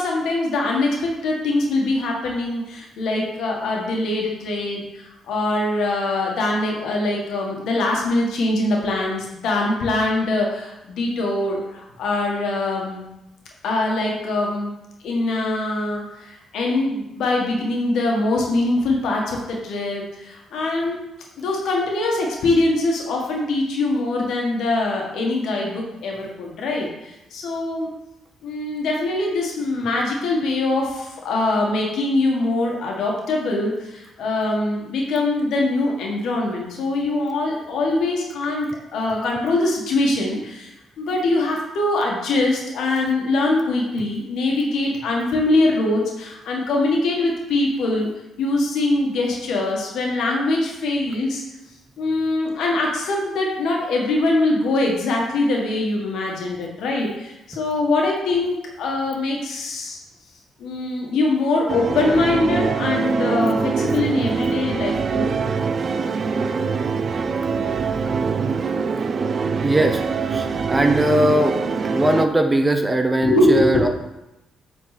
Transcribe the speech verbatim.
Sometimes the unexpected things will be happening, like uh, a delayed train, or uh, the une- uh, like um, the last minute change in the plans, the unplanned uh, detour, or um, uh, like um, in uh, and by beginning the most meaningful parts of the trip. And those continuous experiences often teach you more than the any guidebook ever could, right? So mm, definitely this magical way of uh, making you more adaptable um, become the new environment. So you all always can't uh, control the situation, but you have to adjust and learn quickly, navigate unfamiliar roads, and communicate with people using gestures when language fails. Mm, and accept that not everyone will go exactly the way you imagined it, right? So, what I think uh, makes mm, you more open minded and uh, flexible in everyday life. Yes, and uh, one of the biggest adventure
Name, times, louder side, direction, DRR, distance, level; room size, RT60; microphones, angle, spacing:
voice 1, 0.0-13.1 13.6-14.7 15.0-21.0 21.4-27.9 28.4-48.1 48.4-51.4 52.0-60.0 60.6-65.3 73.2-73.9, left 2 dB, 75° left, -1 dB, 1.8 m, -23 dB
sound 1, 61.7-72.3, right 5 dB, 45° right, 0.4 m, -23 dB
voice 2, 69.6-71.6 71.9-73.9, right 1 dB, 15° right, 5 dB, 0.8 m, -20 dB
8.1 x 4.5 x 4.2 m, 0.93 s
cardioid pair, 90°, 0 cm